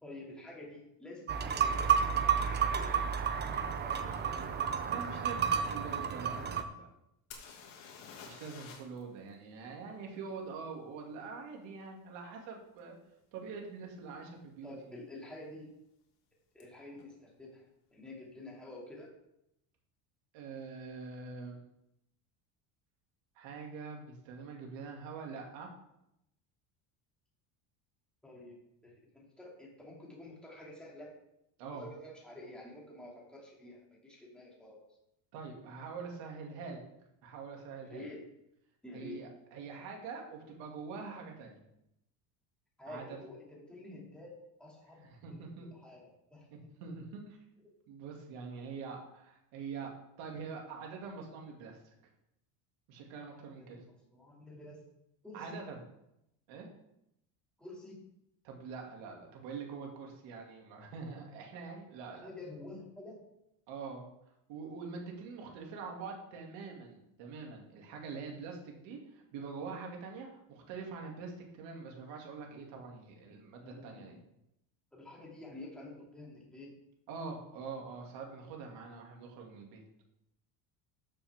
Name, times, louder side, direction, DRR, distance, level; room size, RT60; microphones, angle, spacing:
voice 1, 0.0-1.9 2.5-3.1 3.8-4.6 14.6-15.7 16.5-17.6 17.9-19.1 28.2-31.1 31.7-34.8 37.8-38.2 38.8-39.2 42.8-44.3 44.6-45.0 45.3-46.5 47.6-47.7 53.3-53.4 53.7-53.8 54.1-54.8 55.2-55.5 57.6-58.0 62.2-63.2 73.6-74.2 74.9-76.7, left 2 dB, ahead, -4 dB, 2.7 m, -49 dB
sound 1, 1.3-6.6, right 7 dB, 25° right, 0.6 m, -31 dB
voice 2, 4.8-6.9 8.2-13.0 13.3-14.7 20.3-21.6 23.4-25.7 31.6-31.9 35.3-36.8 37.2-38.1 38.9-41.6 42.9-43.2 45.0-45.7 46.5-47.4 47.9-49.9 50.2-51.9 52.9-53.8 55.3-55.8 56.5-56.7 58.4-62.3 63.7-64.0 64.5-74.1 77.1-79.8, right 5 dB, 70° right, 0 dB, 2.7 m, -44 dB
sound 2, 7.3-9.0 9.3-9.4 12.8-12.9 13.5-13.7 14.0-14.6 16.6-16.7 17.0-17.1, left 6 dB, 75° left, 2.4 m, -51 dB
13.0 x 6.9 x 3.7 m, 0.82 s
cardioid pair, 145°, 46 cm